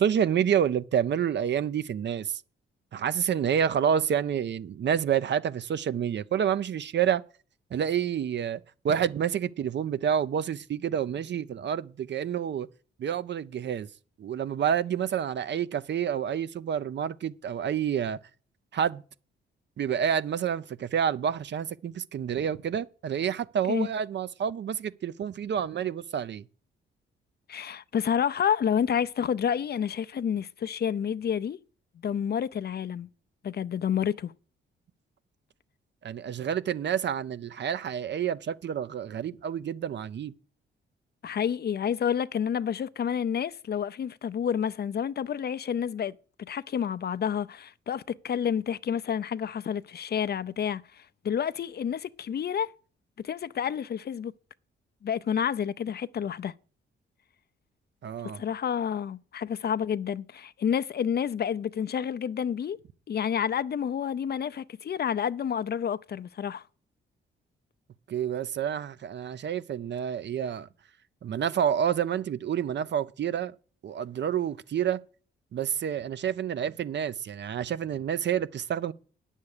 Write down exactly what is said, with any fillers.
السوشيال ميديا واللي بتعمله الايام دي في الناس، حاسس ان هي خلاص يعني الناس بقت حياتها في السوشيال ميديا. كل ما امشي في الشارع الاقي آه، واحد ماسك التليفون بتاعه باصص فيه كده وماشي في الارض كانه بيعبد الجهاز. ولما بعدي مثلا على اي كافيه او اي سوبر ماركت او اي آه، حد بيبقى قاعد مثلا في كافيه على البحر، عشان احنا ساكنين في اسكندريه وكده، الاقيه حتى وهو اوكي. قاعد مع اصحابه ماسك التليفون في ايده وعمال يبص عليه. بصراحة لو انت عايز تاخد رأيي، انا شايفة ان السوشيال ميديا دي دمرت العالم، بجد دمرته. يعني اشغلت الناس عن الحياه الحقيقيه بشكل رغ- غريب قوي جدا وعجيب. حقيقي عايزة اقولك ان انا بشوف كمان الناس لو واقفين في طابور، مثلا زمان طابور العيش، الناس بقت بتحكي مع بعضها، تقف تتكلم تحكي مثلا حاجة حصلت في الشارع بتاع. دلوقتي الناس الكبيرة بتمسك تقلب في الفيسبوك، بقت منعزلة كده في حتة لوحدها. اه. فصراحة حاجة صعبة جدا. الناس الناس بقت بتنشغل جدا بيه. يعني على قد ما هو ليه منافع كتير، على قد ما أضراره أكتر بصراحة. اوكي، بس انا انا شايف ان هي منافعه، اه زي ما انت بتقولي منافعه كتيره واضراره كتيره. بس انا شايف ان العيب في الناس، يعني انا شايف ان الناس هي اللي بتستخدم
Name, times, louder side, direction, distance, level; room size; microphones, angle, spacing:
voice 1, 0.0-2.4 2.9-7.2 7.7-8.6 8.8-12.7 13.0-13.9 14.2-18.2 18.7-19.0 19.8-26.4 36.0-40.3 58.0-58.4 68.1-70.7 71.2-73.5 73.8-75.0 75.5-78.9, right 8 dB, 55° right, 0.7 m, -28 dB
voice 2, 27.5-31.6 32.0-33.1 33.4-34.3 41.2-46.2 46.5-52.7 53.2-54.3 55.0-56.5 58.2-62.8 63.1-66.6, left 8 dB, 50° left, 0.6 m, -29 dB
9.5 x 7.4 x 6.6 m
cardioid pair, 75°, 21 cm